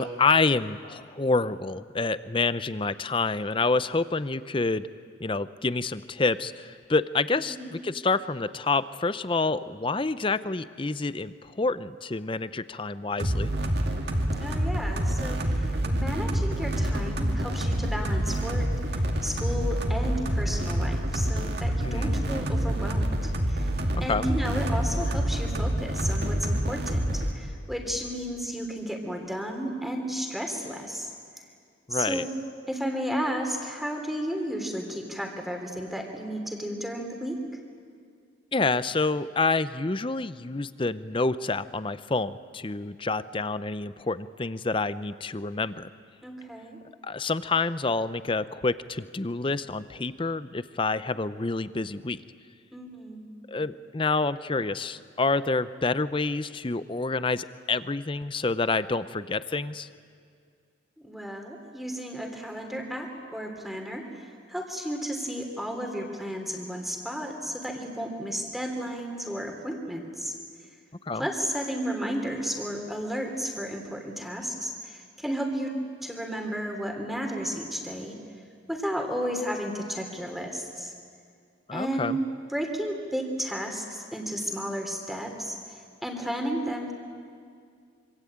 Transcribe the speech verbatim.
I am horrible at managing my time, and I was hoping you could, you know, give me some tips. But I guess we could start from the top. First of all, why exactly is it important to manage your time wisely? Oh, yeah. So managing your time helps you to balance work, school, and personal life so that you don't feel overwhelmed. And you Okay. know, it also helps you focus on what's important, which means you can get more done and stress less. Right. So, if I may ask, how do you usually keep track of everything that you need to do during the week? Yeah, so I usually use the Notes app on my phone to jot down any important things that I need to remember. Okay. Uh, Sometimes I'll make a quick to do list on paper if I have a really busy week. Hmm. Uh, now, I'm curious, are there better ways to organize everything so that I don't forget things? Well, using a calendar app or a planner helps you to see all of your plans in one spot so that you won't miss deadlines or appointments. Okay. Plus, setting reminders or alerts for important tasks can help you to remember what matters each day without always having to check your lists. Okay. And breaking big tasks into smaller steps and planning them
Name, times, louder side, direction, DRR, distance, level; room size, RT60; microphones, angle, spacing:
voice 1, 0.0-4.9 5.2-13.5 21.8-22.2 24.1-24.3 31.9-32.2 38.5-45.9 47.0-52.2 53.5-59.9 71.0-71.3 81.7-82.2, left 3 dB, 25° left, 15 dB, 0.6 m, -28 dB
voice 2, 7.5-7.8 14.4-18.7 18.9-23.7 24.0-31.1 31.9-32.3 32.7-37.4 46.2-46.8 52.7-53.3 61.0-70.3 71.2-78.1 78.7-80.9 81.7-82.1 82.5-86.9, equal, ahead, 3 dB, 3.0 m, -33 dB
sound 1, 13.2-27.3, right 1 dB, 55° right, 2.5 m, -27 dB
26.0 x 25.5 x 8.7 m, 2.2 s
head